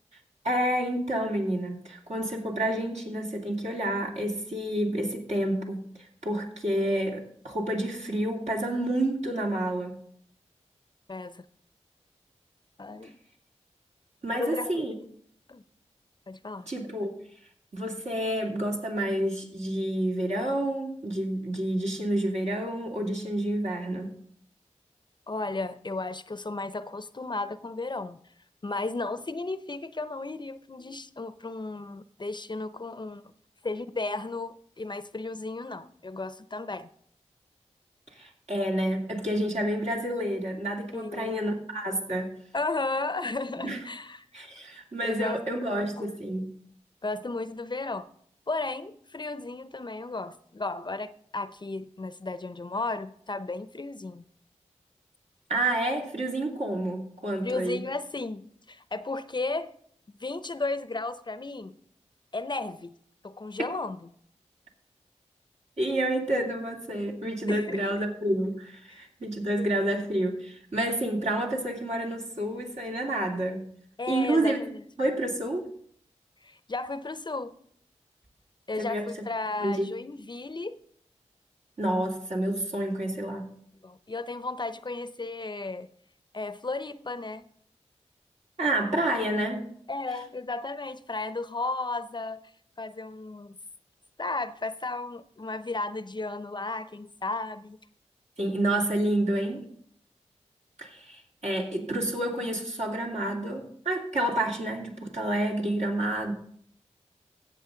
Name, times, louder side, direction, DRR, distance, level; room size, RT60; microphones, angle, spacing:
voice 1, 0.4-5.8 6.2-10.0 14.2-14.9 16.7-17.1 17.7-24.1 38.1-42.3 43.6-43.8 44.3-46.5 55.5-57.8 65.8-73.7 74.1-74.6 75.0-75.7 78.8-79.1 79.6-79.9 81.8-83.5 88.6-89.7 98.4-99.7 100.8-106.3, right 1 dB, 65° right, -2 dB, 2.8 m, -29 dB
voice 2, 11.1-11.4 12.8-13.2 14.4-14.9 15.5-15.6 16.3-16.7 25.3-28.2 28.6-33.3 33.6-36.9 40.9-41.5 42.5-44.3 45.0-45.4 45.7-46.2 47.0-48.1 48.5-54.2 57.4-59.7 60.2-61.8 62.3-62.9 63.2-64.0 67.5-68.1 68.9-69.0 69.6-69.9 74.0-74.8 76.4-77.5 78.7-80.8 83.8-85.9 86.3-87.4 89.2-89.3 89.9-92.4 92.8-93.6 94.2-97.8, left 3 dB, 40° left, 13 dB, 0.6 m, -34 dB
16.5 x 7.3 x 3.8 m, 0.64 s
cardioid pair, 45°, 12 cm